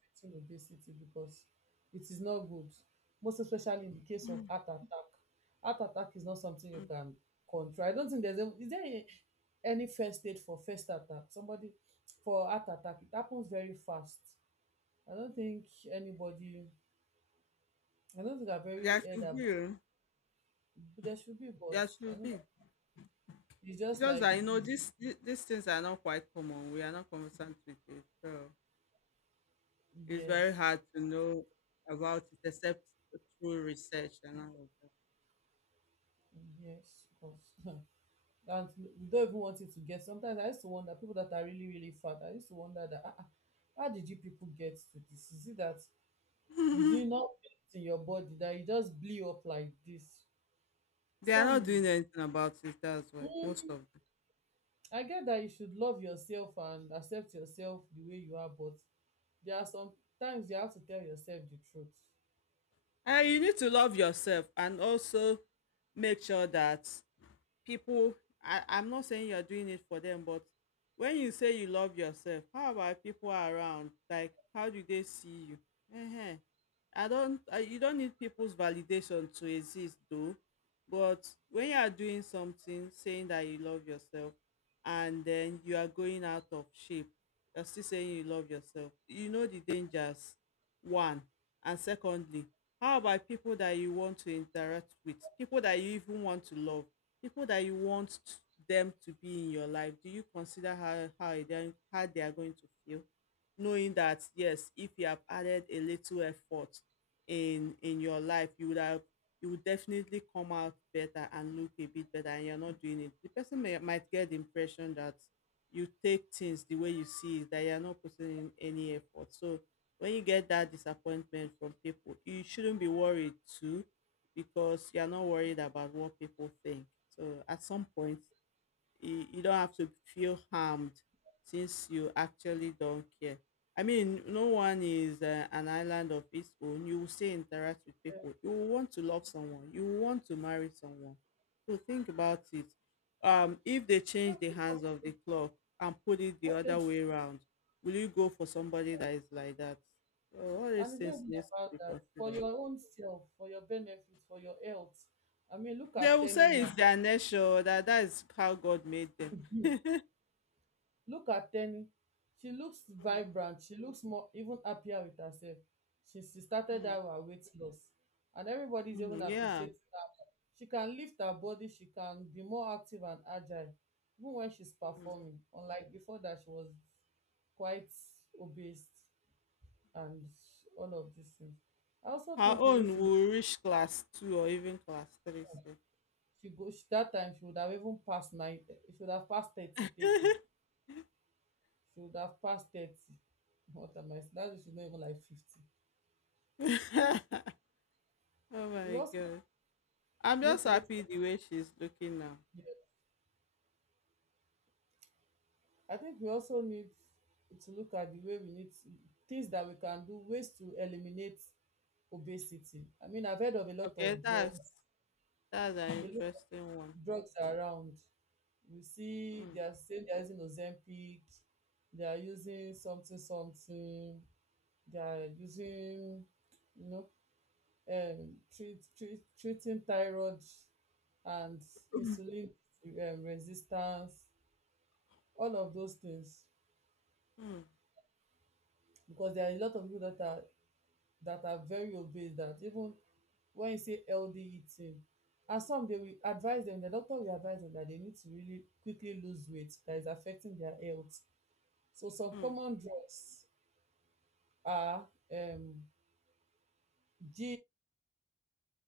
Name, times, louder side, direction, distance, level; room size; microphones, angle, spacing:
voice 1, 0.2-1.4 1.9-2.7 3.2-5.0 5.6-7.1 7.5-9.2 9.6-11.7 12.3-14.1 15.1-16.7 18.1-19.4 20.8-21.8 22.1-22.3 23.6-24.6 29.9-30.4 36.3-36.8 37.2-37.8 38.4-43.3 43.8-45.8 46.7-47.3 47.7-50.0 51.3-51.8 53.2-53.7 54.9-58.7 59.4-59.9 60.2-61.9 138.1-138.2 144.3-144.4 144.7-144.8 145.0-145.1 146.4-146.8 148.9-149.0 150.8-154.0 154.3-154.9 155.5-156.7 159.3-159.7 161.1-161.9 162.4-165.6 166.1-167.7 168.3-170.1 170.6-173.7 174.2-176.8 177.6-177.9 178.3-178.8 179.9-180.3 180.7-181.5 182.0-183.1 185.4-185.6 186.4-189.7 190.0-190.1 192.0-192.9 193.7-195.2 195.6-195.7 198.8-199.1 200.4-200.8 202.5-202.7 205.9-206.9 207.5-209.0 209.3-211.3 212.1-214.6 216.0-216.2 216.9-218.0 218.7-221.2 221.9-224.2 224.9-226.2 226.8-227.1 227.9-230.6 231.2-231.6 231.9-232.5 232.8-234.1 235.4-236.3 239.1-240.4 241.2-243.0 243.5-245.0 245.5-251.1 252.0-253.4 254.6-255.9 257.2-257.6, right 2 dB, 35° right, 1.0 m, -41 dB
voice 2, 18.8-19.8 21.7-22.4 23.0-23.4 24.0-27.5 27.9-28.5 30.1-31.4 31.9-32.8 33.4-34.7 46.5-47.0 51.2-53.8 63.1-65.4 66.0-67.0 67.7-68.1 68.4-70.4 71.0-74.3 74.5-75.6 75.9-76.4 77.0-80.4 80.9-84.3 84.8-87.1 87.5-90.2 90.8-91.2 91.6-92.5 92.8-95.2 95.5-96.8 97.4-98.4 98.7-102.5 102.9-103.0 103.6-106.7 107.3-109.0 109.4-113.1 113.4-115.1 115.7-119.6 120.0-123.8 124.4-126.8 127.2-128.2 129.0-129.9 130.2-130.9 131.5-133.4 133.8-137.8 138.0-141.2 141.7-142.7 143.2-145.5 145.8-147.4 147.8-149.8 150.3-151.4 151.9-152.0 152.3-152.4 156.0-159.3 159.6-160.0 168.9-169.7 175.0-175.1 182.4-185.8 189.8-190.4 190.9-191.0 196.6-197.4 198.5-199.4 200.2-202.4 214.0-214.5 215.5-217.0 219.3-219.6 231.9-232.2 237.4-237.6 252.3-252.5, left 7 dB, 80° left, 0.3 m, -35 dB
8.7 x 4.6 x 2.4 m
head